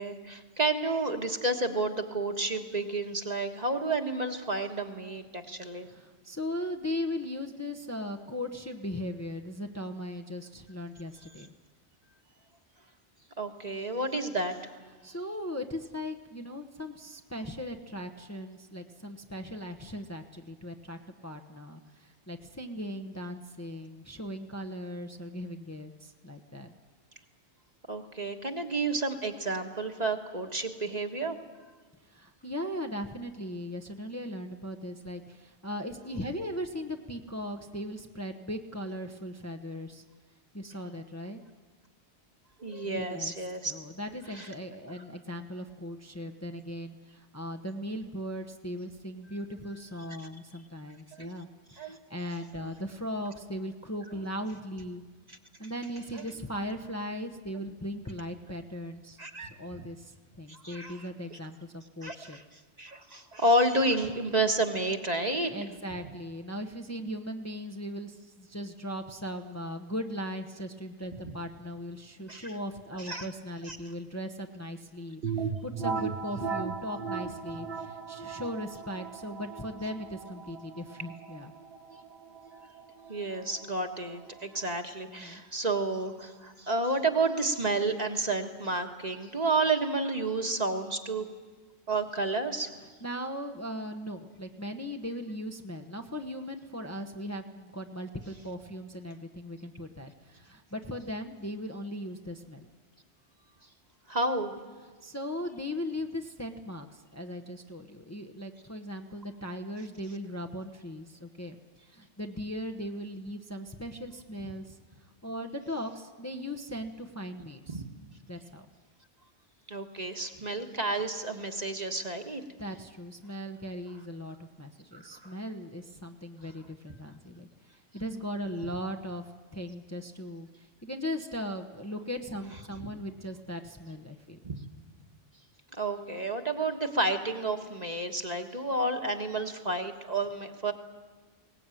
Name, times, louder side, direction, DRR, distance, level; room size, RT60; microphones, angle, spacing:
voice 1, 0.0-5.9 13.4-14.7 27.9-31.4 42.6-43.7 44.3-44.5 50.2-50.3 51.1-51.3 51.8-52.0 52.6-52.7 56.2-56.3 59.2-59.5 60.5-61.4 62.0-62.4 62.8-65.5 72.3-72.5 73.0-73.3 73.7-73.8 83.1-91.2 91.9-92.7 104.1-104.5 117.7-117.8 119.7-122.4 124.9-125.3 134.4-134.6 135.7-140.7, right 2 dB, 35° right, 4 dB, 1.6 m, -30 dB
voice 2, 5.8-11.5 15.0-26.7 32.0-40.0 40.5-41.4 42.8-51.5 51.8-55.0 55.6-62.4 65.5-81.5 85.1-85.4 93.0-102.7 105.0-111.5 111.9-114.8 115.2-117.8 118.3-118.6 122.6-134.4, equal, 15° left, 4 dB, 1.0 m, -38 dB
sound 1, 75.2-84.8, right 5 dB, 60° right, 1.2 m, -37 dB
21.5 x 18.5 x 9.2 m, 1.4 s
omnidirectional pair, 1.2 m